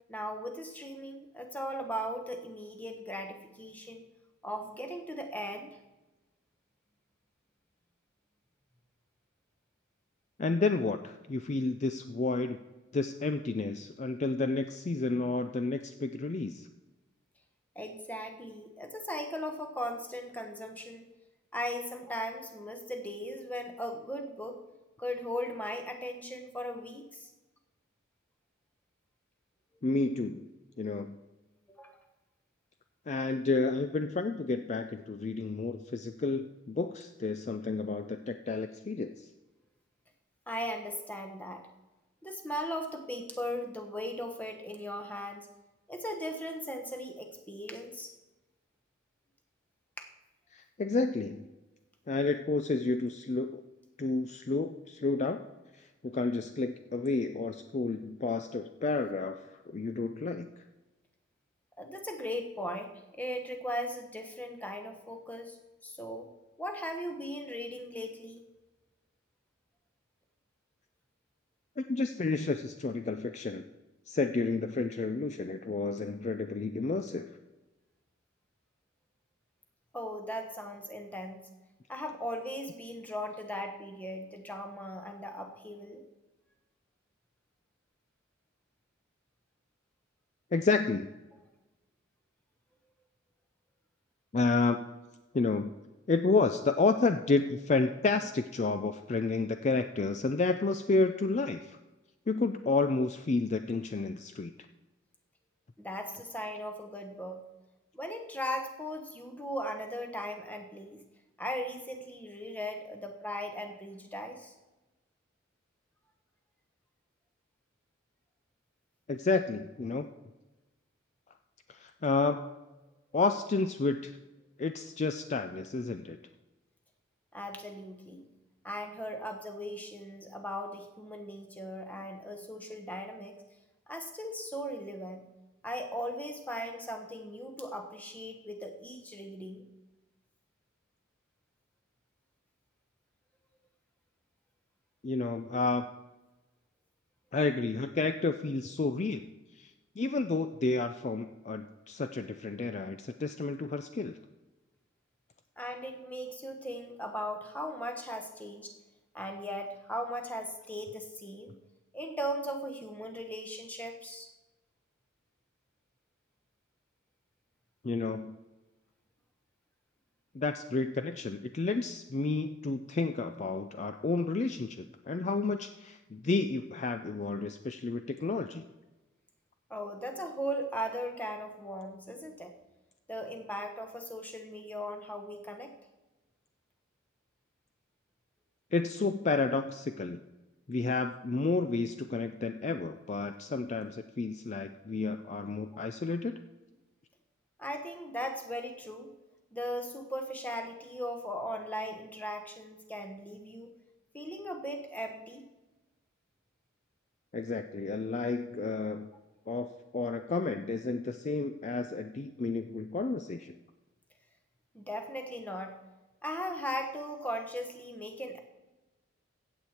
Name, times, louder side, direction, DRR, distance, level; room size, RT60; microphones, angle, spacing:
voice 1, 0.1-4.0 4.4-5.7 17.7-21.1 21.5-24.6 25.0-27.3 29.7-29.9 31.7-32.0 40.5-41.7 42.2-45.5 45.9-48.1 50.0-50.1 61.8-65.6 65.8-66.3 66.6-68.4 79.9-81.4 81.9-86.0 105.8-107.4 107.9-111.0 111.4-114.5 127.3-128.2 128.6-133.4 133.9-135.2 135.6-139.6 155.6-158.8 159.1-161.5 161.9-164.3 179.7-182.5 183.1-185.7 197.6-199.1 199.5-203.7 204.1-205.4 214.7-215.8 216.2-218.4, equal, 10° left, 4 dB, 1.1 m, -38 dB
voice 2, 10.4-12.6 12.9-16.7 29.8-30.5 30.8-31.2 33.1-39.3 50.5-51.5 52.1-53.6 54.0-55.5 55.8-60.5 71.8-73.6 74.1-77.3 90.5-91.1 94.3-94.8 95.3-95.7 96.1-101.8 102.3-104.5 119.1-120.1 121.7-122.4 123.1-124.1 124.6-126.2 145.0-145.9 147.3-149.3 149.6-154.2 167.8-168.3 170.3-178.6 188.7-190.2 190.7-196.4 207.3-209.1 209.5-213.5, left 3 dB, 35° left, 9 dB, 0.4 m, -31 dB
15.0 x 8.1 x 4.4 m, 1.1 s
head